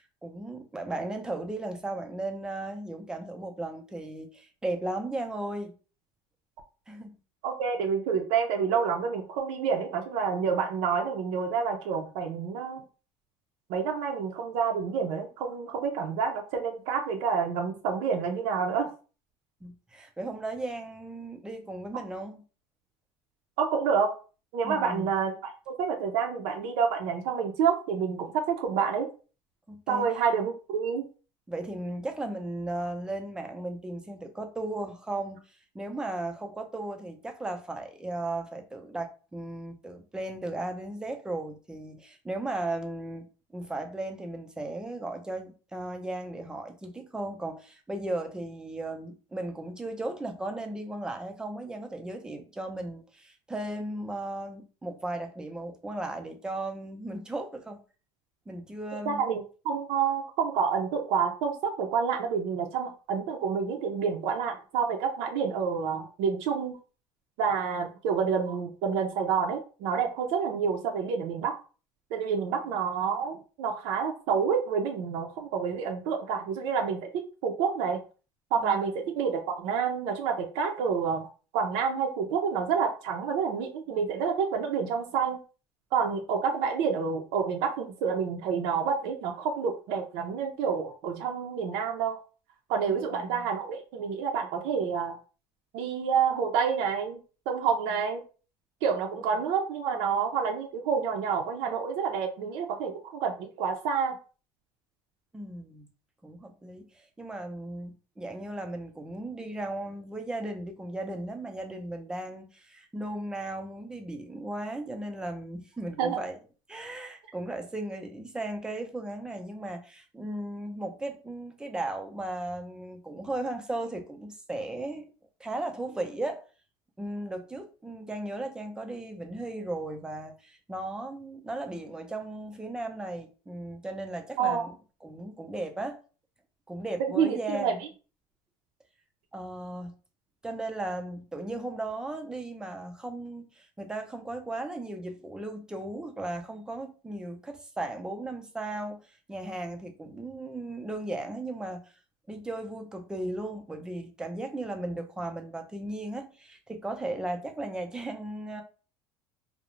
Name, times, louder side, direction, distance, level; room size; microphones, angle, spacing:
voice 1, 0.2-5.7 6.9-7.1 19.6-22.4 24.6-25.1 29.7-30.0 31.5-35.4 35.7-43.3 43.5-57.8 58.5-59.2 72.4-72.9 78.6-79.0 92.9-93.4 105.3-105.9 106.2-116.4 116.7-125.1 125.4-126.4 127.0-134.7 135.0-136.0 136.7-137.8 139.3-139.9 140.4-149.0 149.3-151.8 152.3-158.6, right 2 dB, 10° right, 0.4 m, -36 dB
voice 2, 7.4-12.8 13.7-18.9 23.6-24.1 24.5-29.1 29.9-31.1 59.1-66.8 67.4-71.6 72.1-78.0 78.5-85.4 85.9-92.2 92.7-95.2 95.7-97.2 97.5-98.2 98.8-104.2 116.0-116.2 134.4-134.7 137.0-137.7, right 6 dB, 75° right, 0.5 m, -28 dB
2.4 x 2.0 x 3.0 m
cardioid pair, 140°, 10 cm